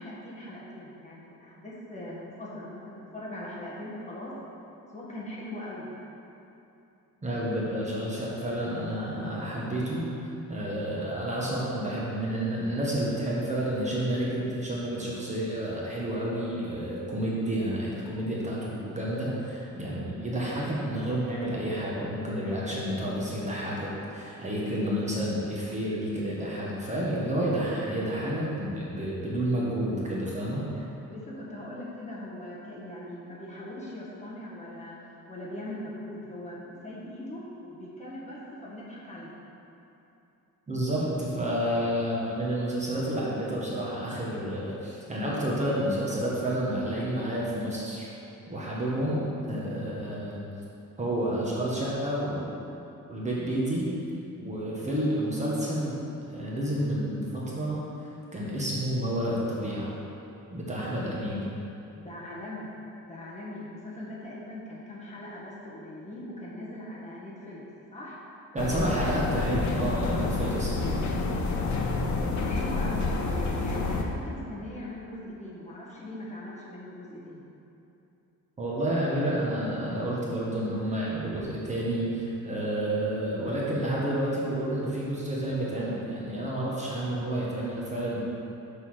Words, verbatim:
حلقتين حلقتين يعني احداث منفصله، ممكن تتفرج على حلقتين وخلاص. بس هو كان حلو قوي. لا بجد اشغال شقة فعلا انا حبيته. آه، انا اصلا بحب من من الناس اللي بتحب فعلا هشام ماجد. هشام ماجد شخصية حلوة قوي، آه، كوميديا الكوميديا بتاعته جامدة. يعني يضحكك من غير ما يعمل اي حاجة، ممكن الرياكشن بتاعه بس يضحكك. اي كلمة مثلا افيه يرميه كده يضحكك، فاهم اللي هو يضح يضحكك ب- ب- بدون مجهود كده، فاهمة. لسه كنت هقولك كده، هو ك يعني ما بيحاولش يصطنع ولا ولا بيعمل مجهود، هو سايب ايده وبيتكلم بس فبنضحك عليه. بالظبط. فمن المسلسلات اللي حبيتها بصراحة آخر، يعني أكتر ثلاث مسلسلات فعلا معلقين معايا في مصر وحاببهم، آه، هو أشغال شقة و- والبيت بيتي. وفيلم مسلسل آه، نزل من فترة كان اسمه ما وراء الطبيعة بتاع أحمد أمين. ده عالمي، ده عالمي. المسلسل ده تقريبا كان كام حلقة بس قليلين، وكان نازل على نتفليكس صح؟ كان سبع حلقات تقريبا اه على نتفليكس. كان حلو قوي. انا كنت مستنية يعملوا جزء تاني، معرفش ليه ما اتعملش منه جزء تاني. والله يا أميرة أنا أنا قلت برضو إن هما يعملوا جزء تاني. أه ولكن لحد دلوقتي بيقولوا إن في جزء تاني بيتعمل، يعني أنا معرفش هل هو هيتعمل فعلا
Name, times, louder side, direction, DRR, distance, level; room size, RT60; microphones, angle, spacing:
voice 1, 0.0-2.8 3.1-4.4 4.9-6.0 31.1-35.0 35.3-39.3 62.0-62.7 63.1-67.6 67.9-68.2 72.0-77.4, left 1 dB, 20° left, -6 dB, 1.4 m, -40 dB
voice 2, 7.2-10.0 10.5-30.8 40.7-48.1 48.5-50.4 51.0-52.6 53.1-53.9 54.4-56.0 56.3-57.8 58.3-59.9 60.5-61.4 68.5-70.8 78.6-88.2, right 1 dB, 20° right, -6 dB, 1.4 m, -30 dB
sound 1, 68.6-74.0, left 3 dB, 60° left, 0.9 m, -28 dB
6.3 x 5.4 x 6.4 m, 2.8 s
cardioid pair, 150°, 33 cm